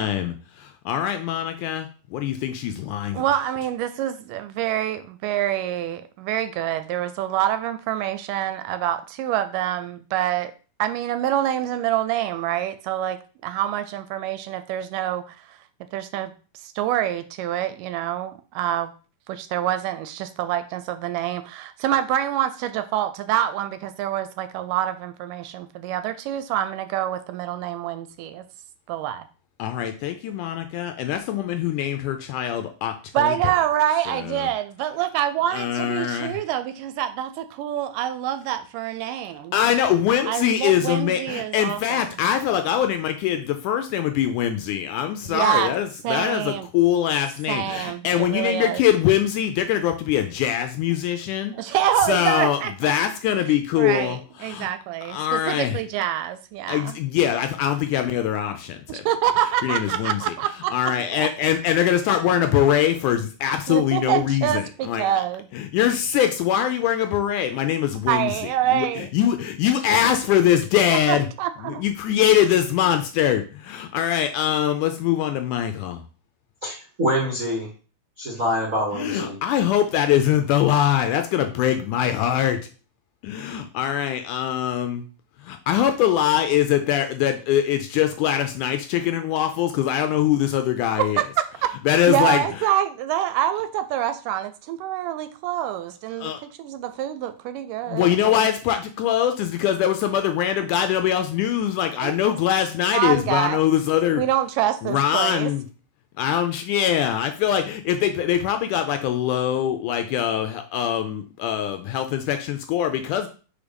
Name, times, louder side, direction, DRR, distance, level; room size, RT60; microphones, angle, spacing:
voice 1, 0.0-3.2 29.6-33.4 34.1-34.5 35.5-36.4 39.5-51.5 52.1-54.7 55.1-55.8 56.7-59.0 59.6-60.3 60.7-65.2 65.5-68.3 68.7-71.3 71.6-76.0 78.9-82.6 83.2-85.0 85.4-91.2 91.9-92.5 96.2-96.4 97.9-104.2 104.8-105.7 106.2-113.3, left 10 dB, 80° left, 7 dB, 1.9 m, -23 dB
voice 2, 3.1-10.5 10.8-13.2 13.4-15.6 15.9-16.3 16.6-18.9 19.3-28.4 28.9-29.3 33.1-39.6 40.3-42.1 45.2-45.7 46.0-46.7 47.5-48.8 51.5-52.9 53.8-57.0 58.9-61.5 63.7-65.5 68.1-69.1 71.1-71.8 91.1-91.7 92.1-96.3 96.6-98.5 102.0-102.1 102.9-103.6 104.2-105.5, right 12 dB, 80° right, 11 dB, 2.0 m, -26 dB
voice 3, 76.6-77.7 78.2-79.3, equal, 55° right, -2 dB, 0.8 m, -25 dB
5.0 x 4.8 x 5.2 m, 0.37 s
omnidirectional pair, 3.9 m